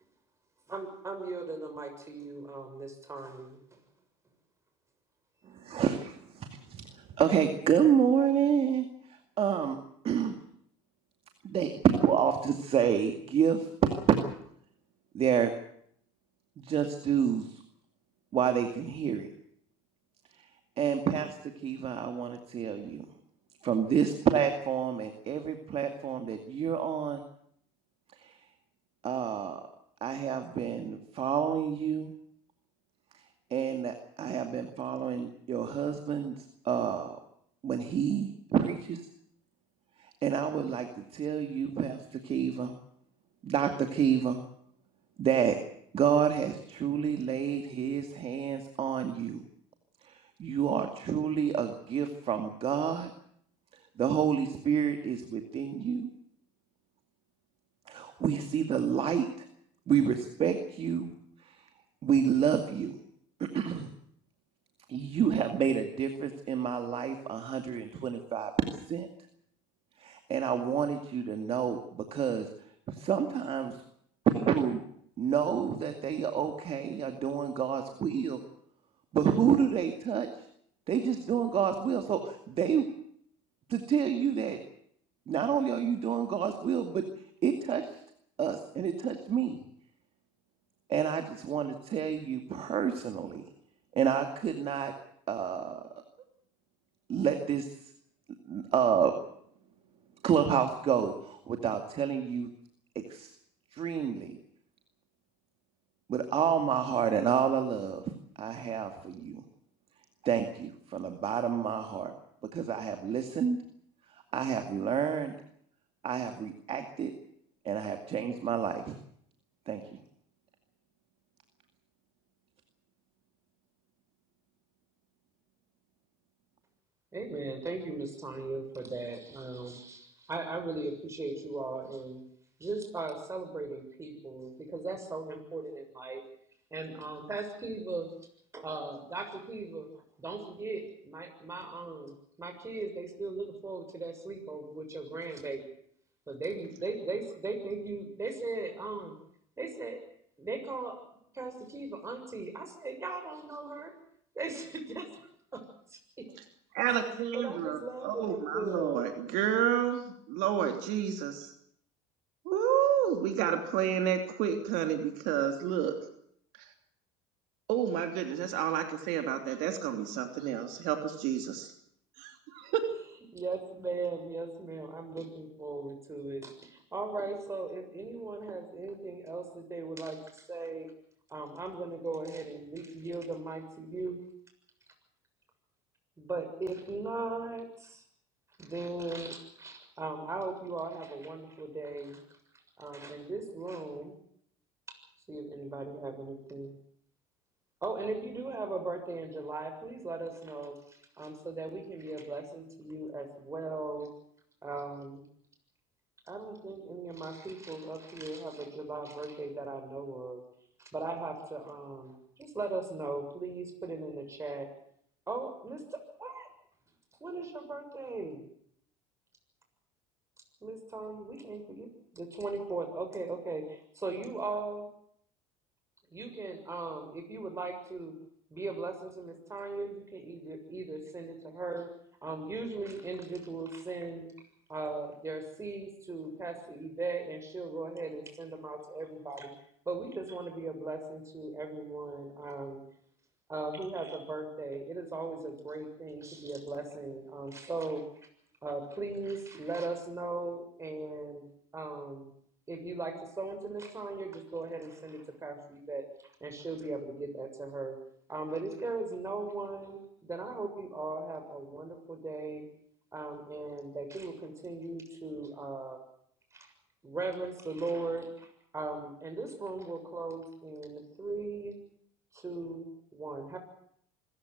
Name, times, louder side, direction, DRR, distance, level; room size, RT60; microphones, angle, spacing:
voice 1, 0.7-3.8 127.1-132.2 132.6-136.2 136.7-138.1 138.5-145.6 146.3-149.2 149.6-150.0 150.4-151.0 151.3-154.0 154.3-155.1 155.5-156.3 156.9-157.0 157.3-159.1 173.3-180.9 181.3-184.2 186.2-188.0 188.6-192.2 192.8-194.1 194.9-195.0 195.3-196.8 197.8-204.1 204.6-205.3 206.3-210.4 210.8-214.7 215.3-216.5 217.2-218.5 220.6-224.9 226.1-228.1 228.5-231.9 232.2-234.3 234.7-239.5 239.8-242.8 243.5-248.0 248.6-251.5 251.7-252.3 252.7-256.0 256.4-258.0 258.3-262.7 263.1-266.0 266.5-266.7 267.0-271.7 272.3-273.6, right 3 dB, 20° right, 6 dB, 6.9 m, -38 dB
voice 2, 5.4-9.8 10.0-10.4 11.4-14.3 15.1-15.5 16.6-17.6 18.3-19.3 20.8-23.1 23.6-27.2 28.2-28.4 29.0-29.6 30.0-32.1 33.5-37.2 37.6-39.1 40.0-42.7 43.4-44.4 45.2-45.5 45.9-49.4 50.0-53.1 54.0-56.1 57.9-59.5 59.9-61.1 61.4-61.6 62.0-62.9 63.5-63.9 64.9-69.1 70.0-72.5 72.9-73.8 74.3-74.8 75.2-78.4 79.1-80.5 80.9-82.9 83.7-84.6 85.3-87.0 87.4-88.0 88.4-89.6 90.9-93.4 94.0-94.9 95.3-95.9 97.1-97.9 98.5-99.1 100.2-102.5 103.0-103.3 103.7-104.4 106.1-108.0 108.4-109.4 110.2-112.1 112.5-113.6 114.3-115.3 116.0-117.1 117.6-119.0 119.7-119.8, right 8 dB, 45° right, 7 dB, 2.4 m, -29 dB
voice 3, 156.7-161.5 162.4-166.0 167.7-171.7 172.2-172.8, right 10 dB, 70° right, 6 dB, 3.1 m, -30 dB
25.0 x 15.0 x 9.3 m, 0.68 s
supercardioid pair, 95°, 14 cm